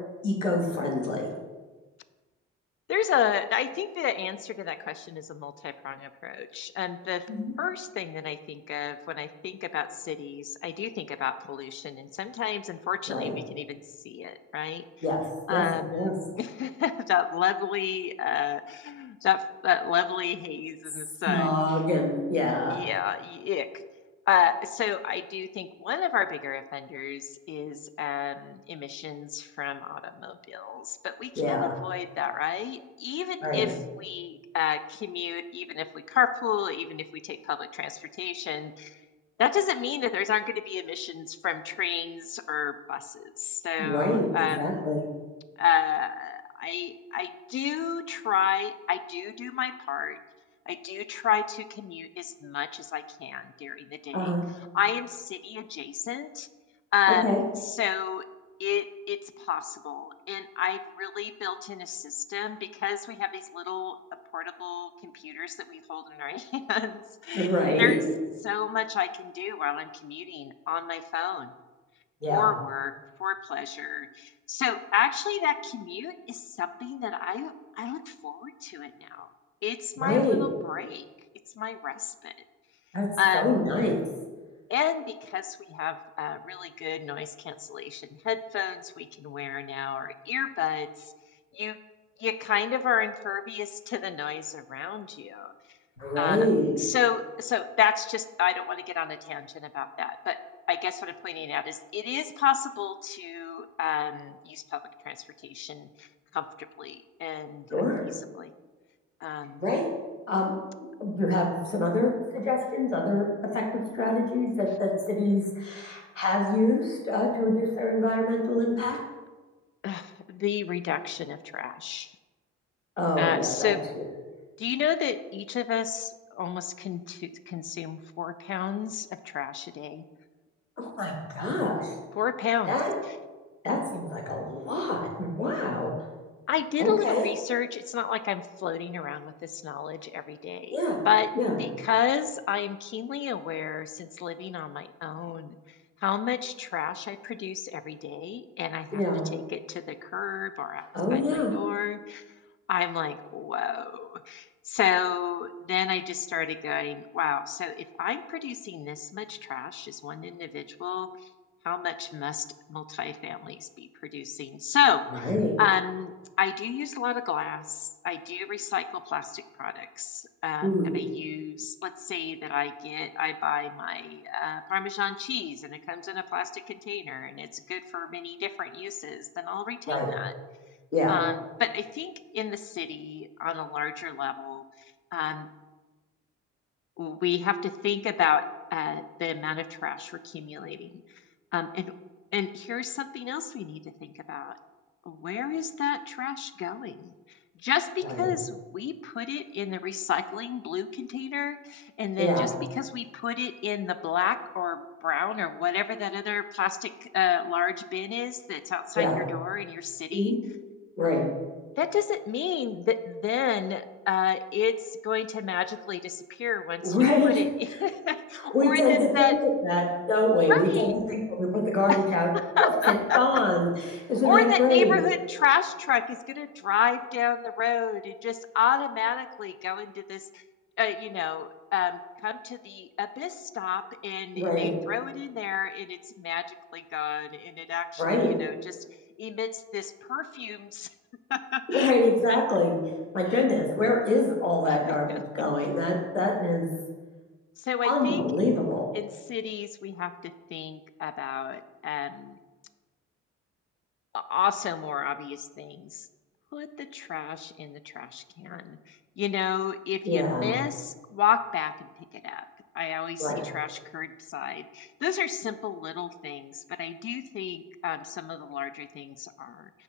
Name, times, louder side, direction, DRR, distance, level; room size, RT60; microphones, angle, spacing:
voice 1, 0.2-1.3 7.3-7.5 13.1-13.3 15.0-15.2 15.5-15.6 15.9-16.1 21.3-22.8 31.4-31.7 33.4-33.7 43.8-45.0 54.1-54.4 57.2-57.4 67.3-68.0 72.2-72.5 80.0-80.4 82.9-83.1 83.3-84.1 96.0-96.7 107.7-108.0 109.6-109.8 110.3-110.5 111.0-113.3 113.5-119.0 123.0-124.0 130.8-131.9 132.7-132.9 133.6-135.9 136.8-137.3 140.7-141.0 141.4-141.6 148.9-149.2 150.9-151.5 165.2-165.5 170.6-171.0 179.9-180.1 180.9-181.1 198.2-198.3 202.2-202.5 209.0-209.2 210.1-210.4 211.0-211.3 216.8-217.4 217.7-217.8 218.5-219.3 219.6-222.3 222.6-222.7 223.1-225.0 234.3-234.8 238.0-238.3 241.7-242.8 243.1-246.7 247.8-248.9 260.0-260.5 263.2-263.5, left 2 dB, 90° left, 0 dB, 0.8 m, -25 dB
voice 2, 2.9-7.3 7.6-13.8 14.0-14.8 15.5-21.5 22.7-23.7 24.3-39.0 39.4-44.9 45.6-50.2 50.7-54.3 54.7-56.5 56.9-58.2 58.6-64.0 64.3-68.0 68.4-71.5 72.3-72.9 73.2-79.3 79.6-81.0 81.6-82.3 83.2-83.6 84.7-90.9 91.5-91.8 92.2-95.5 96.2-100.4 100.7-104.8 105.1-105.2 105.4-106.1 106.3-106.5 106.8-107.9 108.4-108.5 109.2-109.6 119.8-122.1 123.2-123.8 124.6-130.0 132.2-132.8 136.5-140.8 141.0-141.3 141.6-145.6 146.0-149.0 149.3-150.9 151.1-152.2 152.7-161.1 161.6-165.3 165.6-180.3 181.1-184.6 185.1-185.5 187.0-188.4 188.7-190.9 191.5-191.9 192.3-194.6 195.1-197.1 197.6-210.4 211.8-214.8 215.0-217.0 217.2-219.4 220.5-220.9 221.9-222.0 222.3-223.2 224.2-230.4 230.8-236.5 236.7-238.7 239.2-240.9 241.3-242.0 242.3-242.4 244.9-245.2 247.6-248.2 248.9-252.4 254.1-256.0 256.5-261.7 262.2-262.4 262.7-269.7, left 10 dB, 35° left, 13 dB, 0.4 m, -30 dB
8.3 x 3.4 x 5.6 m, 1.2 s
figure-of-eight pair, 40°, 36 cm